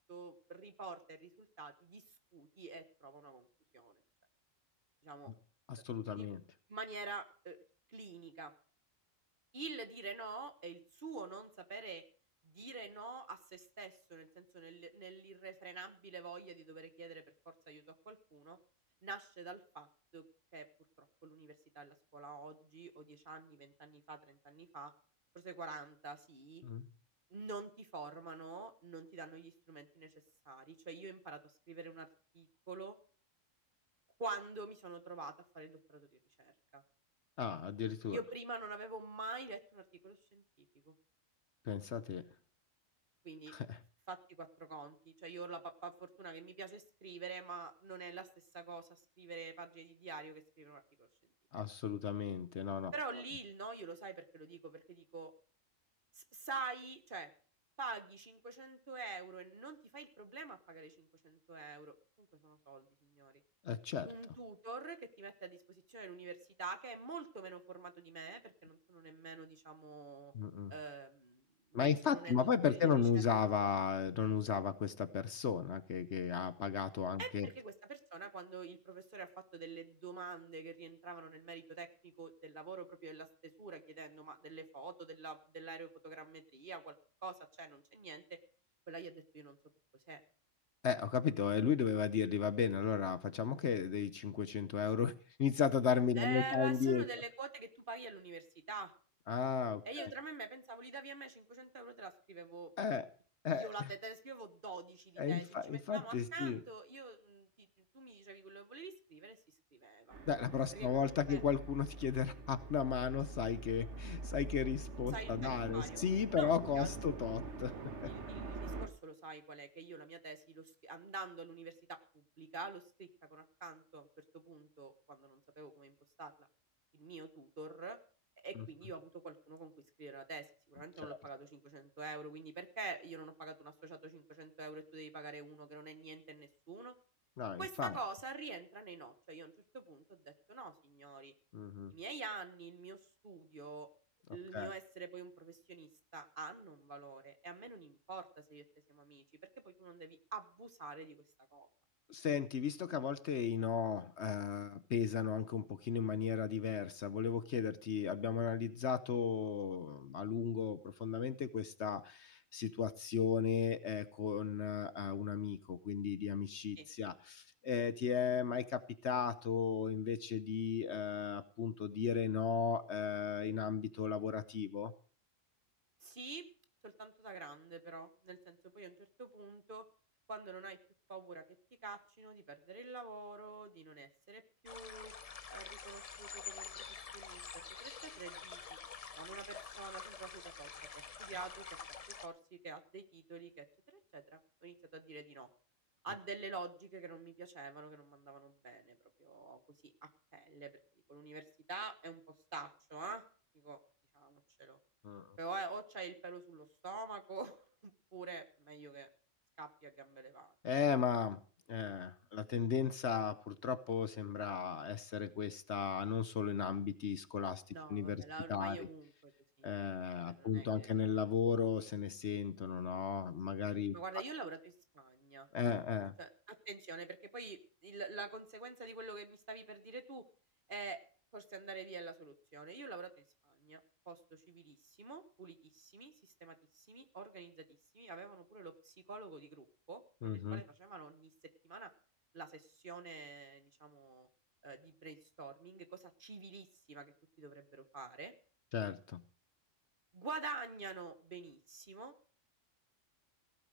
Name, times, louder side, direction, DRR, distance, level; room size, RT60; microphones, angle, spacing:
voice 1, 0.1-2.0 2.3-3.5 3.7-4.0 5.0-5.3 6.2-6.3 6.7-7.6 7.9-8.5 9.5-12.0 12.4-18.6 19.0-19.9 20.1-20.2 20.5-20.7 21.2-24.9 25.3-26.6 27.3-30.1 30.4-32.1 32.3-32.9 34.2-36.1 36.4-36.8 38.1-40.4 40.9-41.0 43.2-43.5 44.1-48.3 48.5-51.1 52.9-55.3 56.2-57.3 57.8-63.4 64.0-70.3 70.7-71.4 71.7-72.4 72.6-73.0 77.2-86.9 87.2-88.2 88.9-89.6 90.1-90.2 96.2-98.9 99.8-102.7 103.5-107.7 107.9-109.4 109.7-110.2 110.7-111.4 113.3-113.4 115.1-116.0 116.4-117.2 118.0-124.1 124.3-126.5 126.9-128.0 128.4-129.7 130.0-136.9 137.6-141.3 141.9-143.0 143.2-143.9 144.3-149.2 149.6-151.2 151.5-151.7 166.8-166.9 176.0-176.4 176.8-179.8 180.3-180.8 181.1-181.4 181.8-185.1 185.5-186.8 187.1-187.4 187.8-188.8 189.2-191.6 192.2-192.4 192.6-193.6 194.1-195.5 196.0-199.6 200.3-200.7 201.1-202.2 202.5-203.2 203.5-203.8 204.1-204.8 205.4-209.1 209.6-210.5 217.7-219.3 219.6-219.7 220.2-221.2 223.6-225.5 226.2-230.2 230.7-231.0 231.3-233.1 233.5-233.8 234.1-237.6 237.9-241.3 241.6-241.9 242.3-244.3 244.6-248.3 250.1-252.1, right 4 dB, 40° right, 9 dB, 1.5 m, -47 dB
voice 2, 5.7-6.4 26.6-26.9 37.4-38.2 41.7-42.3 43.5-43.8 51.5-52.9 63.6-64.1 70.3-70.7 71.7-77.5 90.8-97.0 99.3-100.1 102.8-103.1 103.4-103.9 105.2-106.6 110.3-117.7 118.0-118.1 128.6-128.7 131.0-131.2 137.4-138.0 141.5-141.9 144.5-144.7 152.1-174.9 205.0-205.4 210.6-211.4 211.7-218.2 218.5-218.9 219.6-224.0 225.5-226.1 240.2-240.6 248.7-249.2, left 7 dB, 60° left, 14 dB, 1.0 m, -35 dB
sound 1, 110.1-118.9, right 3 dB, 60° right, 1.7 m, -45 dB
sound 2, 184.7-192.3, left 6 dB, 40° left, 0.6 m, -48 dB
17.5 x 8.6 x 6.3 m, 0.42 s
omnidirectional pair, 1.4 m